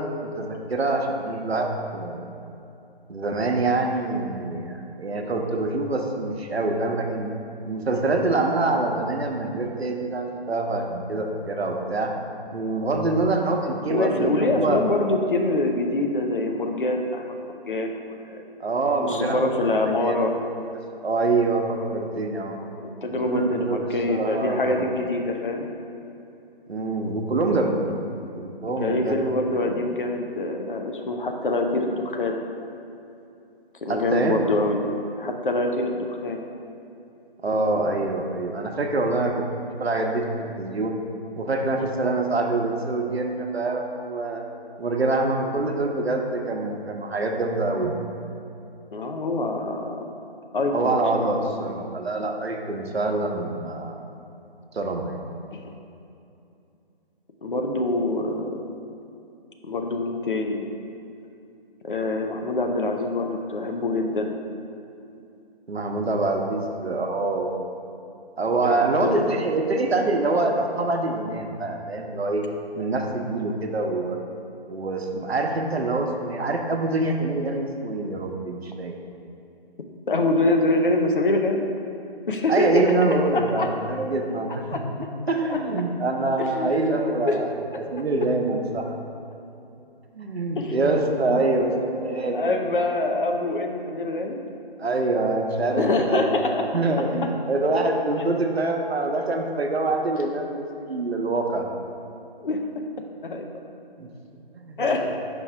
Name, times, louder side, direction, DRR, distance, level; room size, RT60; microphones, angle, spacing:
voice 1, 0.0-2.3 3.1-7.3 7.6-12.1 12.5-14.8 18.6-20.2 20.6-22.6 23.1-24.9 26.7-27.9 28.4-29.2 29.5-29.8 33.9-34.4 37.4-39.4 39.8-41.0 41.4-44.4 44.8-48.0 50.7-54.0 54.7-55.2 65.7-67.5 68.4-72.4 72.7-74.2 74.7-78.9 82.5-84.8 85.3-87.5 87.7-88.9 90.1-92.6 94.8-101.7 104.0-104.1 104.5-105.1, right 2 dB, 80° right, 2 dB, 0.8 m, -25 dB
voice 2, 13.9-17.4 17.7-18.4 19.0-20.3 22.8-25.7 28.7-32.4 33.8-34.8 35.2-36.4 48.9-50.0 50.5-51.9 55.5-55.6 57.4-58.7 59.6-60.7 61.8-64.3 68.6-69.4 80.1-81.7 82.3-82.7 83.3-83.7 84.7-84.8 85.5-85.6 86.5-87.4 90.6-91.4 91.7-94.4 95.7-96.5 102.4-102.6 103.2-103.5 104.8-105.1, left 2 dB, 55° left, 3 dB, 0.7 m, -25 dB
5.2 x 4.8 x 4.2 m, 2.7 s
figure-of-eight pair, 155°, 31 cm